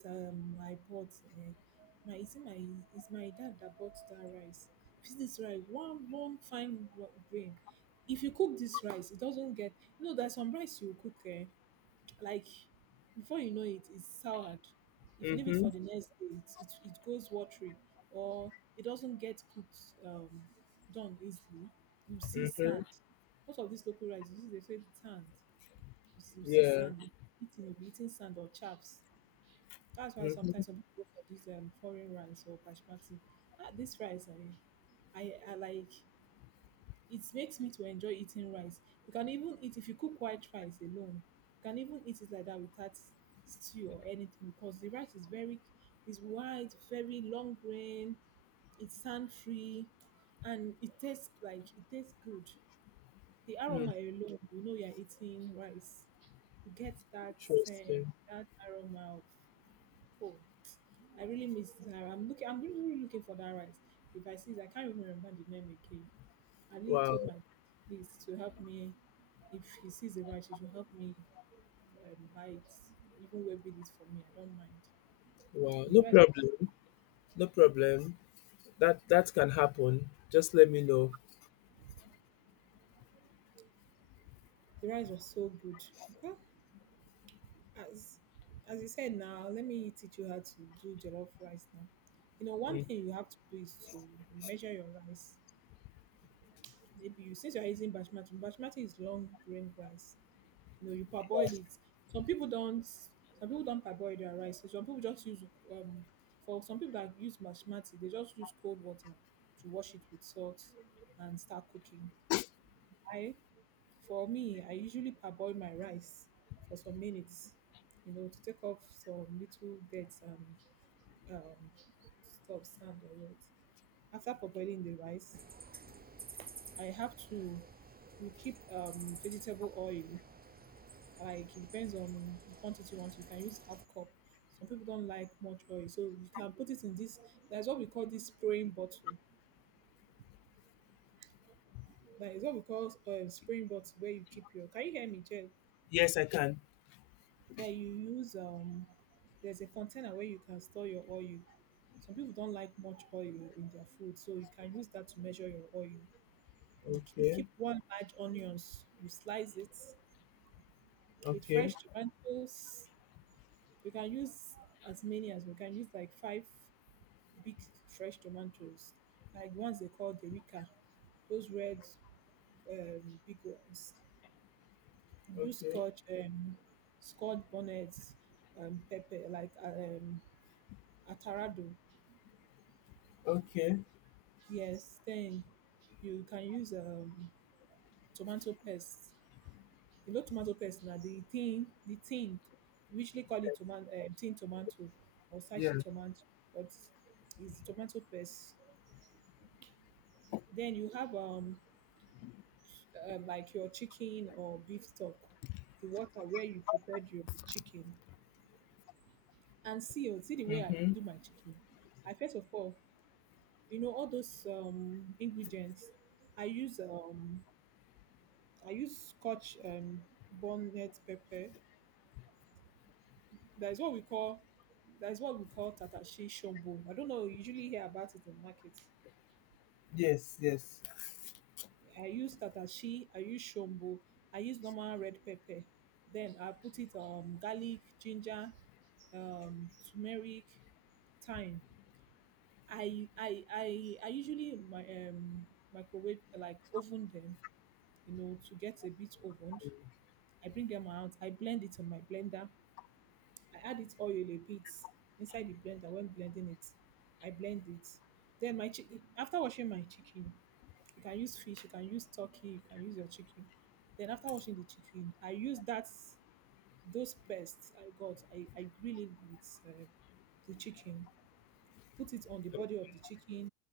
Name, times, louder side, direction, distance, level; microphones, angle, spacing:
voice 1, 0.0-4.7 5.0-7.8 8.1-9.7 10.0-11.5 12.2-12.7 13.2-14.7 15.2-17.8 18.1-18.5 18.8-20.5 20.9-21.7 22.1-22.8 23.5-25.3 26.2-27.1 27.4-29.0 29.5-29.6 30.0-30.8 31.3-33.2 33.6-34.6 35.1-36.0 37.1-38.8 39.1-41.2 41.6-42.9 43.5-45.6 46.1-48.2 48.8-49.9 50.4-52.5 53.5-55.8 56.2-56.3 56.7-57.3 57.7-59.2 60.2-60.8 61.1-63.8 64.1-66.1 66.7-67.4 67.9-68.9 69.5-71.1 71.9-74.8 75.8-76.4 83.6-83.7 84.8-85.9 86.2-86.4 87.7-88.2 88.7-91.9 92.4-95.3 96.6-100.1 100.8-101.7 102.1-103.1 103.4-106.0 106.5-109.1 109.6-110.8 111.2-111.7 111.9-112.1 113.0-113.3 114.0-116.2 116.7-117.5 118.1-120.7 121.3-123.4 124.1-125.4 126.4-126.5 126.8-127.7 128.2-130.2 131.2-134.1 134.6-139.2 141.2-141.3 142.1-145.5 147.6-148.9 149.4-151.6 152.1-156.1 156.9-160.0 161.2-162.9 163.9-166.4 167.4-168.9 169.3-170.7 171.3-172.0 172.7-173.9 175.3-176.6 177.0-178.1 178.5-180.2 181.1-181.8 183.3-183.4 184.4-185.4 185.8-187.3 188.1-189.2 190.1-192.4 192.9-194.9 195.3-196.2 196.5-196.9 197.4-198.7 199.6-199.7 200.2-201.6 202.6-205.2 205.8-208.0 209.6-211.6 212.0-212.8 213.7-215.9 216.4-217.4 218.6-220.0 220.3-221.5 223.6-224.4 225.0-228.9 231.9-234.0 234.3-235.6 236.1-238.5 239.0-240.6 241.2-241.6 242.7-245.5 245.7-247.4 248.1-249.7 250.4-252.5 253.5-254.9 255.2-256.7 257.2-258.0 258.4-260.4 261.0-263.5 264.0-266.1 266.8-269.9 270.5-271.1 272.0-273.5, right 12 dB, 75° right, 1.4 m, -43 dB
voice 2, 15.2-15.7 22.3-22.8 26.4-26.9 30.2-30.5 53.7-53.9 57.5-58.1 66.9-67.3 75.5-76.7 77.4-78.2 78.8-81.1 92.7-92.8 101.3-101.5 112.3-112.5 145.9-146.6 156.9-157.5 161.2-161.7 175.4-175.8 183.3-183.8 193.5-193.6 195.6-195.8 200.3-200.4 202.2-202.3 206.7-206.8 210.5-210.9 229.9-230.6 231.0-231.1 249.6-249.7, left 36 dB, 40° left, 0.4 m, -30 dB
sound 1, 125.3-133.9, right 6 dB, 20° right, 4.3 m, -54 dB
hypercardioid pair, 80°, 41 cm